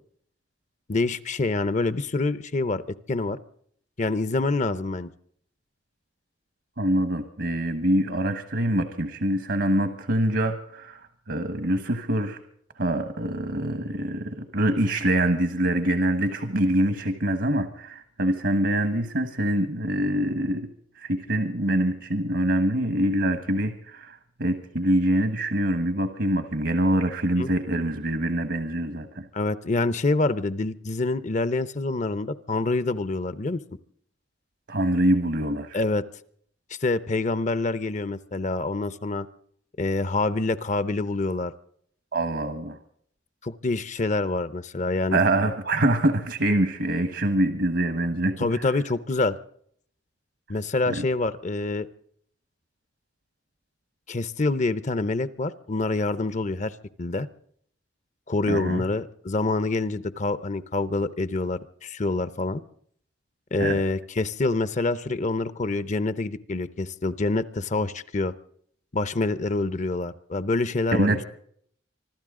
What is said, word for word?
Değişik bir şey yani. Böyle bir sürü şey var, etkeni var. Yani izlemen lazım bence. Anladım. Ee, bir araştırayım bakayım. Şimdi sen anlattığınca e, Lucifer ha, e, işleyen diziler genelde çok ilgimi çekmez ama tabii sen beğendiysen senin e, fikrin benim için önemli. İlla ki bir etkileyeceğini düşünüyorum. Bir bakayım bakayım. Genel olarak film Hı? zevklerimiz birbirine benziyor zaten. Evet yani şey var bir de dil- dizinin ilerleyen sezonlarında Tanrı'yı da buluyorlar biliyor musun? Tanrı'yı buluyorlar. Evet. İşte peygamberler geliyor mesela. Ondan sonra e, Habil'le Kabil'i buluyorlar. Allah Allah. Çok değişik şeyler var mesela. Yani Bayağı şeymiş, action bir diziye benziyor. tabii tabii çok güzel. Mesela şey var. E, Castiel diye bir tane melek var. Bunlara yardımcı oluyor her şekilde. Hı Koruyor hı. bunları. Zamanı gelince de kav- hani kavga ediyorlar, küsüyorlar falan. Evet. E, Castiel mesela sürekli onları koruyor. Cennete gidip geliyor Castiel. Cennette savaş çıkıyor. Baş melekleri öldürüyorlar. Ve böyle şeyler var Cennet, mesela.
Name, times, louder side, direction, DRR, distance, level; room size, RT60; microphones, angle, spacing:
voice 1, 0.9-3.4 4.0-5.1 27.4-27.5 29.3-33.6 35.7-36.0 36.7-39.3 39.8-41.5 43.4-45.2 48.4-49.4 50.5-51.9 54.1-57.3 58.3-62.6 63.5-68.3 68.9-71.2, left 2 dB, 40° left, 15 dB, 0.7 m, -26 dB
voice 2, 6.8-11.0 11.3-12.4 12.8-20.7 21.0-29.2 34.7-35.8 42.1-42.8 45.1-48.3 50.9-51.0 58.5-58.8 63.6-63.8 70.9-71.2, right 1 dB, 70° right, 8 dB, 1.3 m, -24 dB
26.0 x 12.5 x 3.7 m, 0.63 s
head